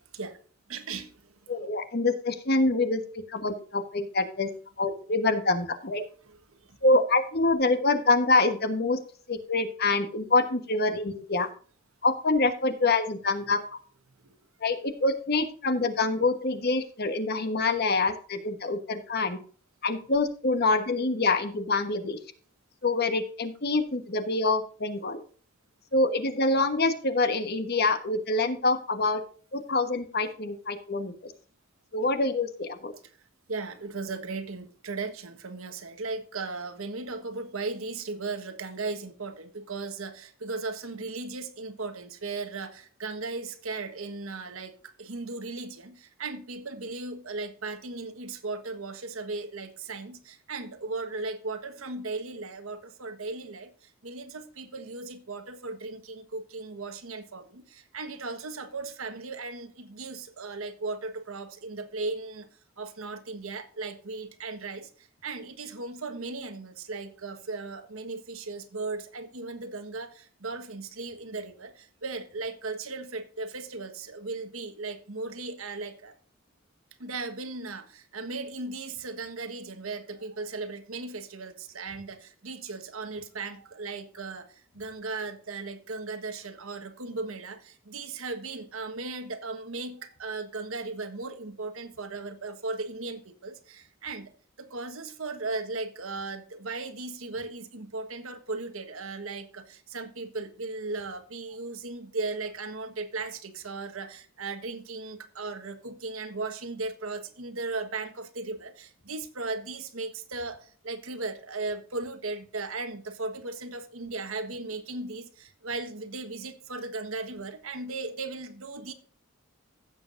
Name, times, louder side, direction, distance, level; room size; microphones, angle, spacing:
voice 1, 0.7-1.3 6.5-6.8 33.5-62.5 62.8-76.1 77.0-94.3 94.6-118.9, right 3 dB, 85° right, 1.4 m, -37 dB
voice 2, 1.5-3.0 3.3-4.5 4.8-6.0 6.8-9.0 9.3-11.5 12.0-13.6 14.6-19.4 19.8-22.2 22.8-25.2 25.9-29.2 29.5-31.3 31.9-32.9, left 3 dB, 50° left, 1.3 m, -26 dB
16.0 x 7.4 x 2.6 m
head